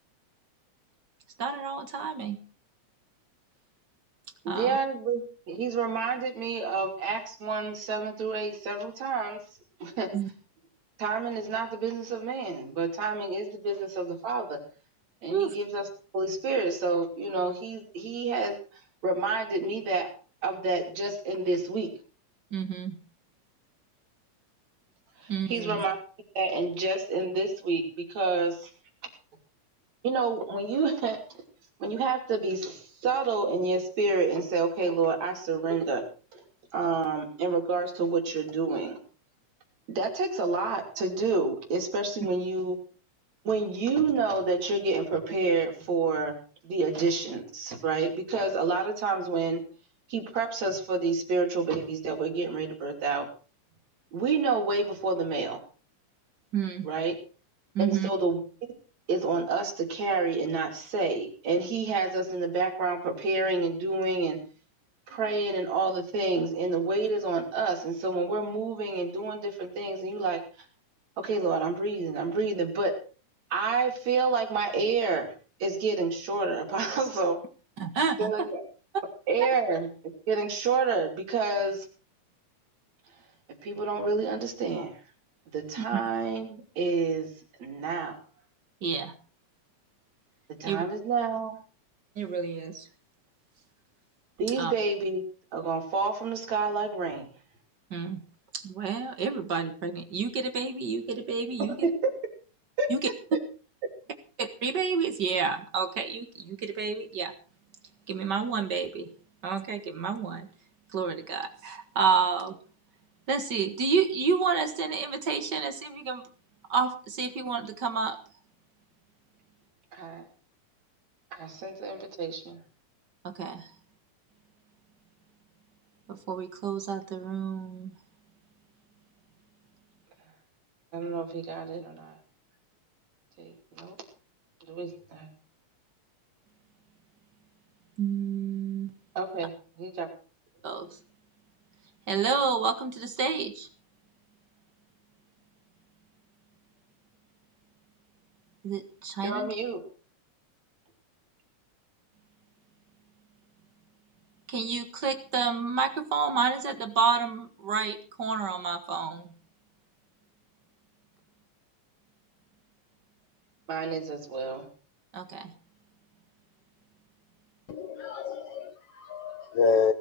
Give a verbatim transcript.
It's not our own timing. Um, yeah, he's reminded me of Acts one, seven through eight several times. Timing is not the business of man, but timing is the business of the Father. And He gives us the Holy Spirit. So, you know, he he has reminded me that of that just in this week. Mm-hmm. Mm-hmm. He's reminded me that and just in this week, because, you know, when you when you have to be subtle in your spirit and say, okay, Lord, I surrender um, in regards to what you're doing. That takes a lot to do, especially when you when you know that you're getting prepared for the additions, right? Because a lot of times when He preps us for these spiritual babies that we're getting ready to birth out, we know way before the male, mm. right? Mm-hmm. And so the weight is on us to carry and not say. And He has us in the background preparing and doing and praying and all the things, and the weight is on us. And so when we're moving and doing different things, and you're like, okay, Lord, I'm breathing, I'm breathing, but I feel like my air is getting shorter, Apostle. I feel like air is getting shorter, because if people don't really understand, the time is now. Yeah. The time it, is now. It really is. These um, babies are going to fall from the sky like rain. Hmm. Well, everybody's pregnant. You get a baby, you get a baby, you get you get, get three babies? Yeah. Okay, you you get a baby? Yeah. Give me my one baby. Okay, give me my one. Glory to God. Uh, let's see. Do you you want to send an invitation and see if you can off see if you wanted to come up? I I sent the invitation. Okay. Before we close out the room. I don't know if he got it or not. Take nope. Do we? Mm. Okay, he got it. Both. Hello, welcome to the stage. Is it China? You're on mute. Can you click the microphone? Mine is at the bottom right corner on my phone. Mine is as well. Okay.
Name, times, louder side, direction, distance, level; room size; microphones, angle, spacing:
voice 1, 1.4-2.4 4.5-4.8 10.1-10.3 15.3-15.5 22.5-23.0 25.3-25.8 56.5-56.9 57.8-58.1 77.8-78.5 85.8-86.0 88.8-89.1 90.6-90.8 92.2-92.9 94.6-94.7 97.9-98.2 98.5-101.8 102.9-103.1 104.4-107.3 108.1-109.1 109.4-110.5 110.9-112.5 113.3-116.3 116.7-118.2 123.2-123.7 126.1-127.9 138.0-138.9 140.6-140.9 142.1-143.7 148.6-149.5 154.5-159.3 165.1-165.5, right 5 dB, 40° right, 1.9 m, -29 dB
voice 2, 4.5-9.4 9.8-10.1 11.0-14.6 15.2-15.9 16.1-18.6 19.0-20.1 20.4-21.9 25.2-26.0 26.4-28.7 30.0-31.4 31.8-36.0 36.3-36.4 36.7-39.0 39.9-42.8 43.5-46.4 46.6-49.6 50.1-53.3 54.1-55.6 56.8-57.2 57.8-58.4 59.1-64.4 65.1-70.4 71.2-72.9 73.5-75.3 75.6-77.4 78.2-78.6 79.3-79.9 80.3-81.9 83.6-84.9 85.5-87.3 87.6-88.2 90.6-91.6 94.4-95.2 95.5-97.3 101.8-102.1 102.8-102.9 119.9-120.2 121.3-122.6 130.9-132.2 133.4-134.0 134.7-135.3 139.2-140.1 149.2-149.8 163.7-164.7, right 4 dB, 65° right, 4.3 m, -29 dB
voice 3, 167.7-169.9, left 5 dB, 65° left, 1.7 m, -27 dB
19.5 x 12.5 x 4.7 m
omnidirectional pair, 3.4 m